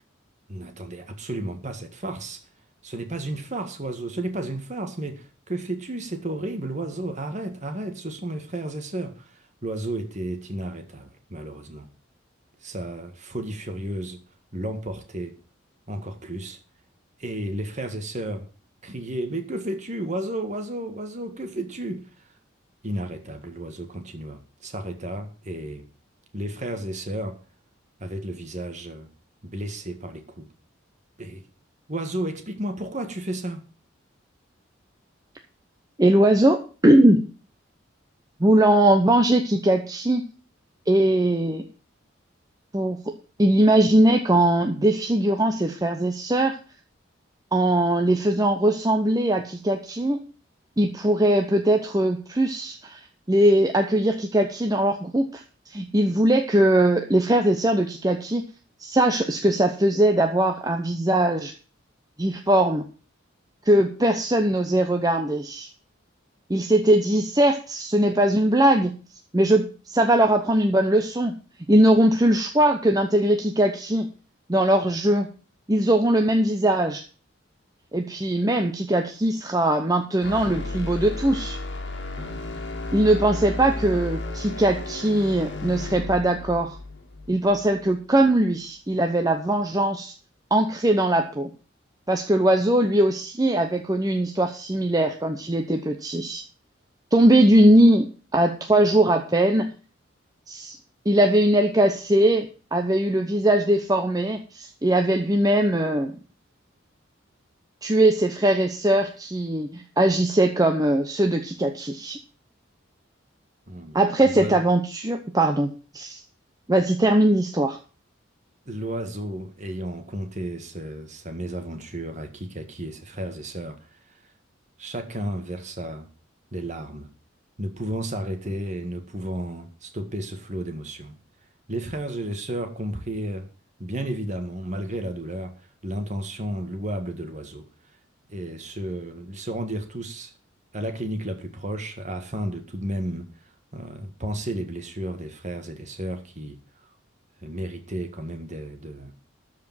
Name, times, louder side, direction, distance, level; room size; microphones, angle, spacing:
voice 1, 0.5-2.4 2.8-11.9 12.6-14.2 14.5-15.4 15.9-16.6 17.2-18.5 18.8-22.3 22.8-25.9 26.3-27.4 28.0-29.1 29.4-30.5 31.2-31.4 31.9-33.6 113.7-114.6 118.7-124.3 124.8-126.1 126.5-127.1 127.6-131.2 131.7-133.5 133.8-138.0 138.3-140.3 140.7-146.9 147.4-149.1, right 1 dB, 35° right, 1.8 m, -33 dB
voice 2, 36.0-37.3 38.4-40.3 40.9-41.6 42.7-43.0 43.4-46.6 47.5-50.2 50.8-53.0 53.3-55.4 55.7-58.5 58.8-61.5 62.2-62.8 63.6-65.7 66.5-68.9 69.3-71.3 71.7-74.1 74.5-75.3 75.7-77.0 77.9-81.6 82.9-86.8 87.3-90.1 90.5-91.5 92.1-96.4 97.1-98.1 98.3-99.7 100.5-100.8 101.0-106.2 107.8-112.2 113.9-116.2 116.7-117.8, right 1 dB, 20° right, 0.8 m, -20 dB
sound 1, 80.2-88.4, left 2 dB, 60° left, 2.1 m, -34 dB
13.0 x 5.0 x 7.8 m
head